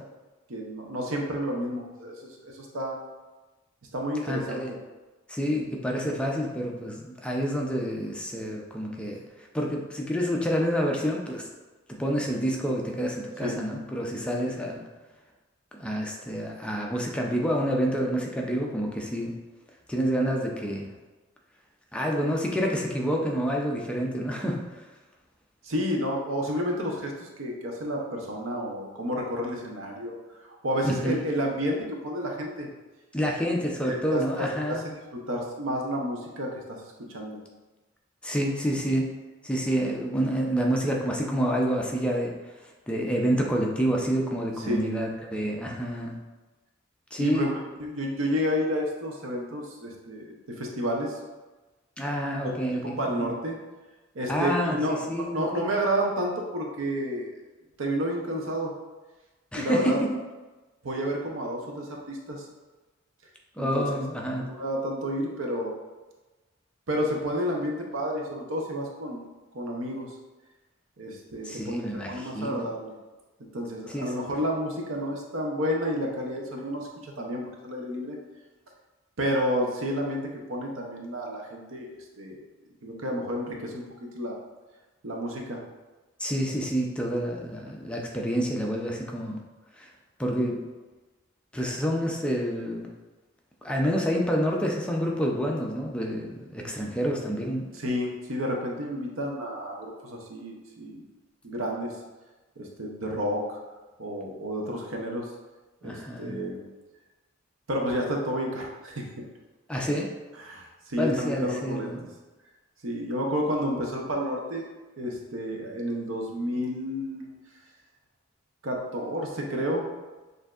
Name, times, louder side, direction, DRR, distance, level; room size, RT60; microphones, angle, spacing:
voice 1, 0.5-3.0 3.9-4.8 13.4-13.6 25.6-30.1 30.4-32.7 33.8-34.8 35.1-36.8 37.1-37.4 44.6-44.9 47.2-51.1 52.4-52.5 52.8-53.6 54.1-57.3 57.8-58.7 59.6-60.0 60.8-62.5 63.6-63.8 64.3-65.7 66.9-69.3 69.5-70.1 71.0-73.0 73.5-78.2 79.2-81.9 82.2-82.4 82.8-84.4 85.0-85.6 97.7-101.0 101.4-102.0 102.6-103.6 104.0-105.3 105.8-106.6 107.7-109.1 110.4-111.9 112.8-114.7 115.0-117.3 118.6-119.9, equal, 85° right, 0 dB, 0.8 m, -30 dB
voice 2, 4.3-4.7 5.3-11.5 12.0-14.8 15.7-19.3 19.9-20.9 21.9-24.6 30.8-31.2 33.1-34.8 38.2-39.1 39.4-42.3 42.9-46.1 47.1-47.5 52.0-53.3 54.3-55.4 59.5-60.0 63.6-64.5 71.4-72.7 73.9-74.1 86.2-89.4 89.8-89.9 90.2-90.6 91.5-92.8 93.6-97.6 105.8-106.3 109.7-110.1 111.0-112.0, equal, 5° left, -1 dB, 0.4 m, -28 dB
6.5 x 2.6 x 2.4 m, 1.2 s
head